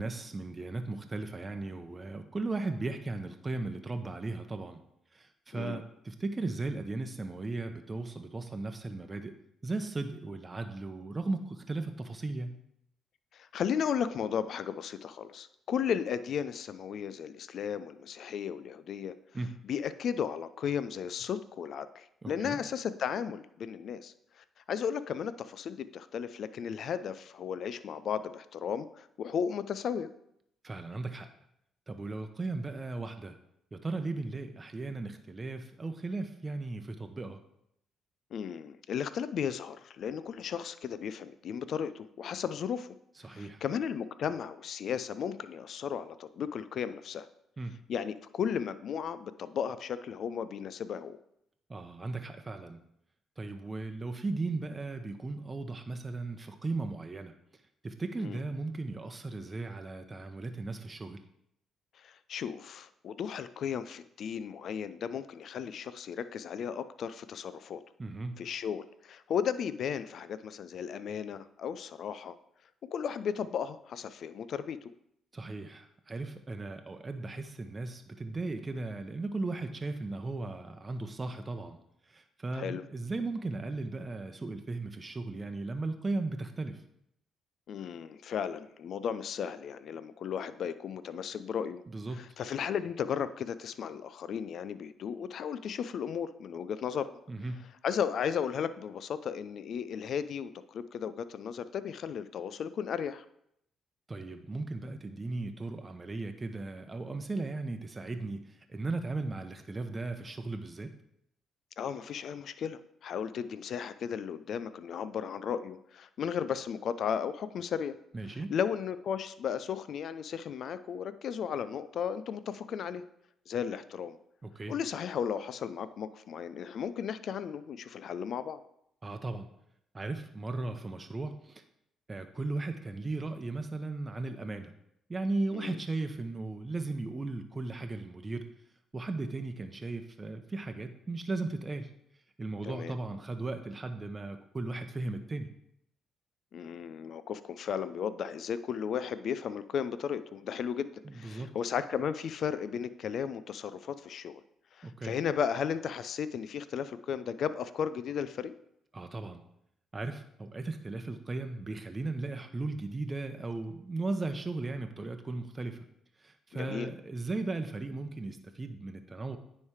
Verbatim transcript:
ناس من ديانات مختلفة يعني، وكل واحد بيحكي عن القيم اللي اتربى عليها طبعًا. إمم. فتفتكر إزاي الأديان السماوية بتوص بتوصّل نفس المبادئ زي الصدق والعدل ورغم ك اختلاف التفاصيل يعني؟ خلّيني أقول لك موضوع بحاجة بسيطة خالص، كل الأديان السماوية زي الإسلام والمسيحية واليهودية إمم، بيأكدوا على قِيَم زي الصدق والعدل، لأنها أوكي، أساس التعامل بين الناس. عايز أقول لك كمان التفاصيل دي بتختلف، لكن الهدف هو العيش مع بعض باحترام وحقوق متساوية. فعلًا عندك حق. طب ولو القيم بقى واحدة، يا ترى ليه بنلاقي أحيانًا اختلاف أو خلاف يعني في تطبيقها؟ إمم، الاختلاف بيظهر لأن كل شخص كده بيفهم الدين بطريقته وحسب ظروفه. صحيح، كمان المجتمع والسياسة ممكن يأثّروا على تطبيق القِيَم نفسها، إمم، يعني في كل مجموعة بتطبّقها بشكل هو بيناسبها هو. آه عندك حق فعلًا. طيب ولو في دين بقى بيكون أوضح مثلًا في قيمة معينة، تفتكر إمم. ده ممكن يأثّر إزاي على تعاملات الناس في الشغل؟ شوف، وضوح القيم في الدين معين ده ممكن يخلي الشخص يركز عليها أكتر في تصرفاته في اهم. الشغل. هو ده بيبان في حاجات مثلا زي الأمانة أو الصراحة، وكل واحد بيطبقها حسب فهمه وتربيته. صحيح. عارف أنا أوقات باحس الناس بتتضايق كده لإن كل واحد شايف إن هو عنده الصح طبعًا، حلو. فإزاي ممكن أقلل بقى سوء الفهم في الشغل يعني لمّا القِيَم بتختلف؟ امم فعلا الموضوع مش سهل يعني لما كل واحد بقى يكون متمسك برأيه. بالضبط. ففي الحالة دي انت جرب كده تسمع للآخرين يعني بهدوء وتحاول تشوف الأمور من وجهة نظرهم. اهم. عايز أ- عايز أقولها لك ببساطة إن إيه الهادي وتقريب كده وجهات النظر ده بيخلي التواصل يكون أريح. طيب ممكن بقى تدّيني طُرق عملية كده أو أمثلة يعني تساعدني إن أنا أتعامل مع الاختلاف ده في الشغل بالذات؟ آه، ما فيش أي مشكلة، حاول تدّي مساحة كده للي قدّامك إنه يعبّر عن رأيه، من غير بس مقاطعة أو حكم سريع. ماشي. لو النقاش بقى سُخن يعني سِخن معاكم، ركّزوا على نقطة أنتم متفقين عليها، زي الاحترام. قُل لي أوكي. صحيح هو لو حصل معاك موقف معيّن، إحنا ممكن نحكي عنه ونشوف الحل مع بعض. آه طبعًا. عارف مرّة في مشروع آآ كل واحد كان ليه رأي مثلًا عن الأمانة، يعني واحد إمم. شايف إنه لازم يقول كل حاجة للمدير، وحد تاني كان شايف آه، في حاجات مش لازم تتقال. الموضوع تمام. طبعًا خد وقت لحد ما كل واحد فهم التاني. إمم، موقفكم فعلًا بيوضّح إزاي كل واحد بيفهم القِيَم بطريقته، ده حلو جدًا. هو بالضبط. ساعات كمان في فرق بين الكلام والتصرفات في الشغل، أوكي. فهنا بقى هل أنت حسّيت إن في اختلاف القِيَم ده جاب أفكار جديدة للفريق؟ آه طبعًا. عارف أوقات اختلاف القِيَم بيخلّينا نلاقي حلول جديدة أو نوزّع الشغل يعني بطريقة تكون مختلفة. جميل. فإزاي بقى الفريق ممكن يستفيد من التنوع؟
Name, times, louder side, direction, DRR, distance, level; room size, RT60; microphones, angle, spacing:
voice 1, 0.0-4.8 5.1-9.3 9.6-12.6 19.3-19.6 22.2-22.6 30.6-31.3 31.9-33.4 33.7-37.4 43.2-43.6 47.6-47.8 51.7-52.8 53.4-57.3 57.8-61.2 68.0-68.4 75.3-81.8 82.1-86.8 91.9-92.2 97.3-97.7 104.1-110.9 118.1-118.5 124.4-124.7 129.0-129.5 129.9-131.6 132.1-134.7 135.1-138.5 138.9-141.9 142.4-145.5 151.0-151.5 154.8-155.1 158.9-159.4 159.9-165.8 166.2-169.4, right 3 dB, 30° right, 6 dB, 0.7 m, -36 dB
voice 2, 13.3-19.1 19.6-24.1 24.7-30.1 38.3-42.9 43.3-47.3 47.9-51.2 58.2-58.4 62.0-67.8 68.4-72.3 72.9-74.9 82.6-82.8 87.7-91.8 92.2-97.1 97.8-103.2 111.8-117.9 118.2-123.0 123.5-124.2 124.7-128.6 135.5-135.8 142.6-142.9 146.5-150.9 151.1-154.4 154.7-158.5 166.5-166.9, left 7 dB, 60° left, 14 dB, 0.4 m, -35 dB
9.5 x 3.2 x 4.7 m, 0.76 s
hypercardioid pair, 50°, 0 cm